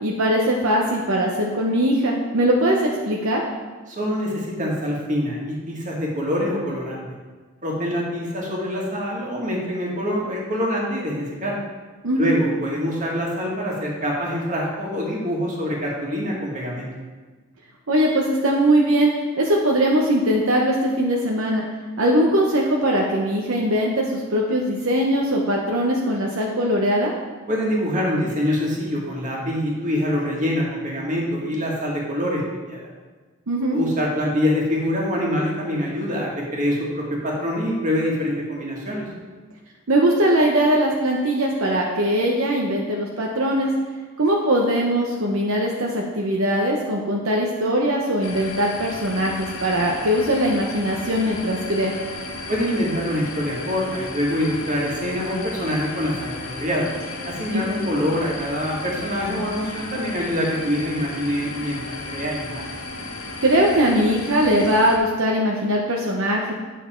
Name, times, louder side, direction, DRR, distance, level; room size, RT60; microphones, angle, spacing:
voice 1, 0.0-3.4 12.0-12.3 17.9-21.6 22.0-27.1 33.5-33.8 39.9-43.7 44.2-51.9 57.5-57.6 63.4-66.5, right 1 dB, 65° right, -1 dB, 0.9 m, -21 dB
voice 2, 3.9-7.0 7.6-11.6 12.2-16.9 27.5-32.4 32.7-32.8 33.7-39.1 52.5-56.9 57.3-62.6, equal, 35° right, -3 dB, 1.9 m, -25 dB
sound 1, 48.2-65.0, left 2 dB, 80° left, 1.4 m, -34 dB
9.2 x 6.4 x 4.5 m, 1.4 s
head